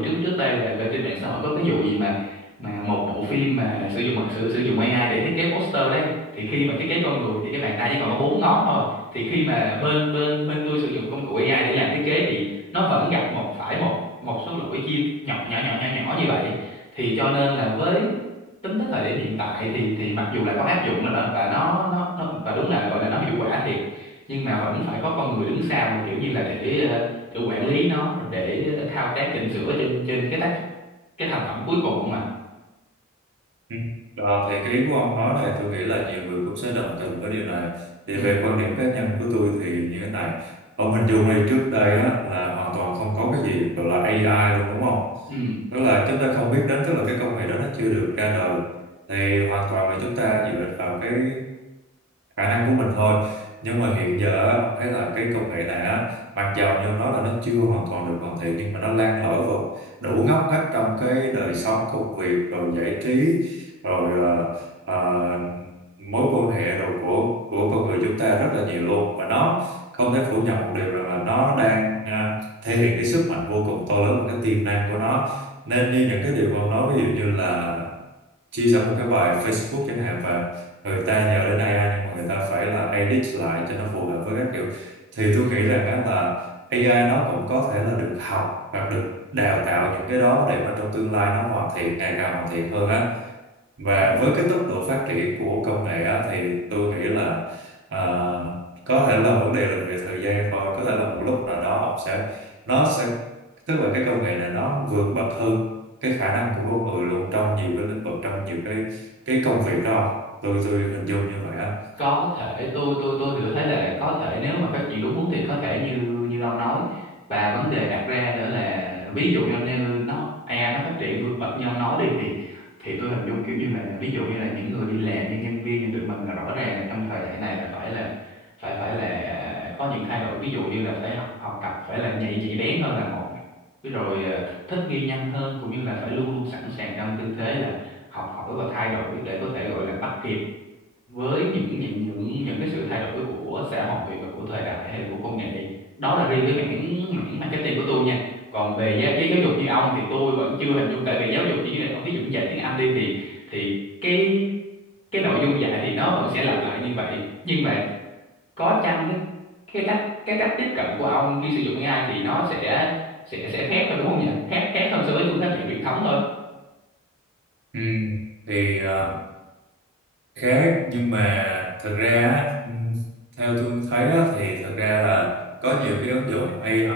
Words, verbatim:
Trước trước đây là về trên mạng xã hội có cái vụ gì mà mà một bộ phim mà sử dụng sử sử dụng a i để thiết kế poster đấy, thì khi mà thiết kế con người thì cái bàn tay chỉ còn có bốn ngón thôi, thì khi mà bên bên bên tôi sử dụng công cụ a i để làm thiết kế thì nó vẫn gặp một phải một một số lỗi chi nhỏ nhỏ nhỏ nhỏ nhỏ như vậy. Thì cho nên là với tính tới thời điểm hiện tại thì thì mặc dù là có áp dụng nó và nó nó, nó và đúng là gọi là nó hiệu quả thiệt, nhưng mà vẫn phải có con người đứng sau kiểu như là để để quản lý nó, để thao tác chỉnh sửa trên trên cái tác cái thành phẩm cuối cùng của mình. Ừ. Đó, thì cái ý của ông nói này tôi nghĩ là nhiều người cũng sẽ đồng tình với điều này. Thì về quan điểm cá nhân của tôi thì như thế này, ông hình dung này trước đây á, là hoàn toàn không có cái gì gọi là a i luôn đúng không? Ừ. Tức là chúng ta không biết đến, tức là cái công nghệ đó nó chưa được ra đời, thì hoàn toàn là chúng ta dựa vào cái khả năng của mình thôi. Nhưng mà hiện giờ thấy là cái công nghệ này á, mặc dù như nó là nó chưa hoàn toàn được hoàn thiện, nhưng mà nó lan lỏi vào đủ ngóc ngách trong cái đời sống công việc, rồi giải trí, rồi uh, uh, mối quan hệ rồi của của con người chúng ta rất là nhiều luôn. Và nó không thể phủ nhận một điều rằng là nó đang uh, thể hiện cái sức mạnh vô cùng to lớn và cái tiềm năng của nó. Nên như những cái điều mà ông nói, ví dụ như là chia sẻ một cái bài Facebook chẳng hạn, và người ta nhờ đến a i nhưng mà người ta phải là edit lại cho nó phù hợp với các kiểu, thì tôi nghĩ rằng là a i nó cũng có thể là được học và được đào tạo những cái đó để mà trong tương lai nó hoàn thiện, ngày càng hoàn thiện hơn á. Và với cái tốc độ phát triển của công nghệ á, thì tôi nghĩ là uh, có thể là vấn đề là về thời gian thôi, có thể là một lúc nào đó sẽ nó sẽ tức là cái công nghệ này nó vượt bậc hơn cái khả năng của con người luôn trong nhiều cái lĩnh vực, trong nhiều cái cái công việc đó. Tôi tôi hình dung như vậy á. Có thể tôi tôi tôi tự thấy là có thể nếu mà phát triển đúng hướng thì có thể như như ông nói. Và vấn đề đặt ra nữa là ví dụ như nó a i nó phát triển vượt bậc như ông nói đi thì thì tôi hình dung kiểu như là ví dụ như là những người đi làm như nhân viên như tụi mình là rõ ràng là trong thời đại này là phải là phải phải là có những thay đổi, ví dụ như là phải học học tập, phải là nhạy nhạy bén hơn là một, rồi thích nghi nhanh hơn, cũng như là phải luôn luôn sẵn sàng trong tư thế là học hỏi và thay đổi để có thể gọi là bắt kịp với những những những những cái sự thay đổi của xã hội và của thời đại hay của công nghệ. Đó là riêng cái mảng marketing của tôi nha. Còn về giá trị giáo dục như ông thì tôi vẫn chưa hình dung, tại vì giáo dục chỉ như là ví dụ như dạy tiếng Anh đi thì thì cái cái nội dung dạy thì nó vẫn sẽ lặp lại như vậy, nhưng mà có chăng cái cách cái cách tiếp cận của ông khi sử dụng a i thì nó sẽ sẽ sẽ khác hơn đúng không nhỉ? Khác khác hơn so với phương pháp dạy truyền thống thôi. Ừ, thì uh, khác, nhưng mà thực ra theo tôi thấy thì thực ra là có nhiều cái ứng dụng a i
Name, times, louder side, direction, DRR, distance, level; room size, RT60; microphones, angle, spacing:
voice 1, 0.0-8.8 9.1-12.4 12.7-13.9 14.2-18.2 18.6-27.0 27.3-30.6 31.2-32.3 38.1-38.3 45.3-45.6 85.4-85.7 93.9-94.2 112.0-117.0 117.3-128.1 128.6-133.2 133.8-140.4 141.1-145.6 146.0-153.7 154.0-154.5 155.1-157.2 157.4-157.8 158.6-159.2 159.7-160.0 160.3-166.2, equal, 30° left, -10 dB, 1.5 m, -24 dB
voice 2, 34.2-40.5 40.8-45.1 45.7-48.7 49.1-51.5 52.4-65.7 66.0-78.0 78.5-93.2 93.8-98.6 98.9-103.2 103.7-105.7 106.0-111.8 167.7-168.2 168.5-169.2 170.4-173.0 173.4-176.9, right 1 dB, 55° right, 0 dB, 0.6 m, -23 dB
3.4 x 2.2 x 3.4 m, 1.0 s
head